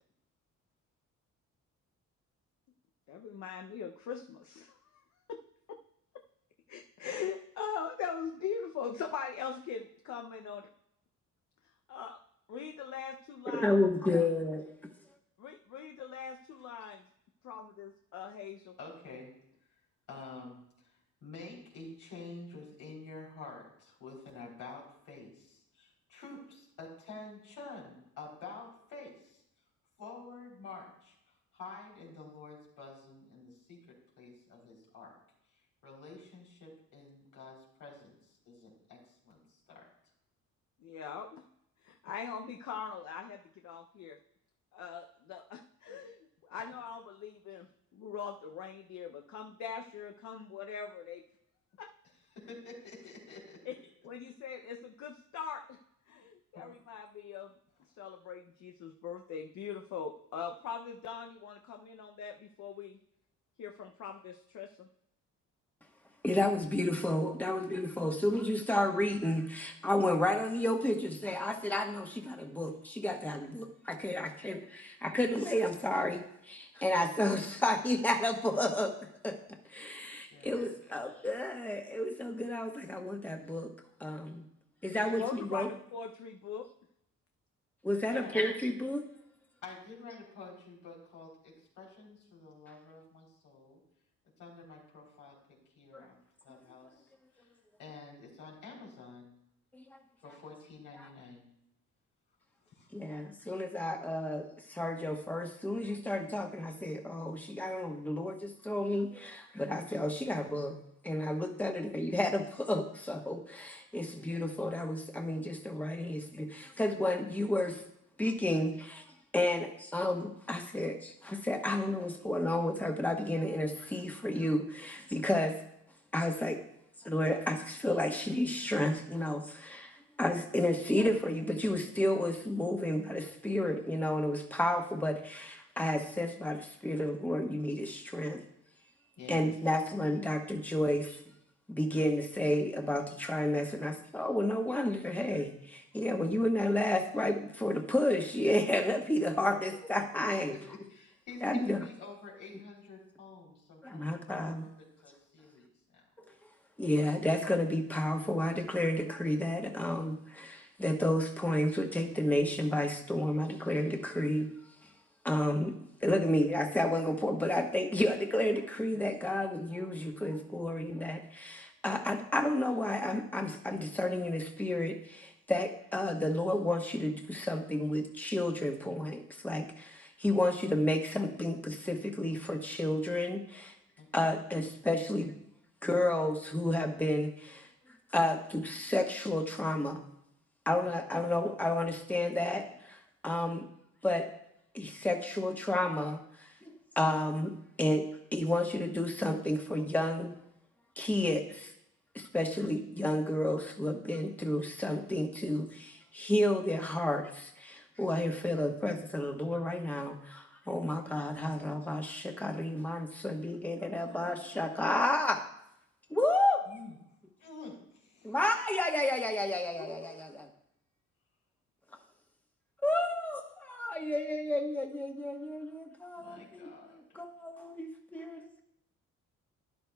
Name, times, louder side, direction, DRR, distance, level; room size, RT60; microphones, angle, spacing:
voice 1, 3.1-5.0 5.3-5.4 5.7-5.8 6.7-10.7 11.9-12.2 12.5-13.7 14.1-14.2 15.4-17.0 17.4-18.7 40.8-41.4 41.8-44.2 44.7-47.7 47.9-51.2 51.8-51.9 53.7-53.8 54.0-55.8 56.1-57.5 58.0-63.0 63.6-64.9 84.9-86.7, left 7 dB, 65° left, 5 dB, 0.6 m, -41 dB
voice 2, 13.5-14.6 66.2-78.9 79.2-79.4 79.7-83.7 84.0-84.4 84.8-85.7 87.8-89.0 95.9-96.0 99.7-99.8 102.9-110.7 111.0-117.8 118.2-119.0 119.3-125.6 126.1-126.6 127.0-138.4 139.3-141.2 141.7-150.5 151.4-151.8 153.8-154.6 156.8-164.5 165.2-183.7 184.1-185.4 185.8-187.7 188.1-190.0 190.7-193.7 194.0-194.3 194.7-196.5 197.0-197.5 197.8-198.1 198.3-200.3 201.0-201.7 202.1-215.4 216.1-216.7 218.2-220.1 222.8-226.7 227.1-228.6, left 1 dB, 5° left, 3 dB, 1.2 m, -31 dB
voice 3, 18.8-19.3 20.1-20.6 20.9-29.4 30.0-31.2 31.5-33.8 34.2-35.1 35.8-39.9 52.3-53.9 54.2-54.3 56.5-56.6 80.3-80.7 85.0-85.6 88.0-88.3 89.6-93.8 94.4-95.4 95.8-96.2 96.4-97.1 97.4-97.5 97.8-99.3 100.2-101.5 102.6-102.9 139.2-139.5 149.4-150.0 150.5-155.7 155.9-156.0 184.0-184.4 190.8-190.9 191.2-191.4 210.8-211.1 214.0-214.4 216.7-217.0 217.4-218.4 219.8-220.3 226.2-227.2, left 4 dB, 85° left, -3 dB, 3.5 m, -49 dB
12.5 x 10.0 x 2.3 m, 0.75 s
cardioid pair, 90°, 30 cm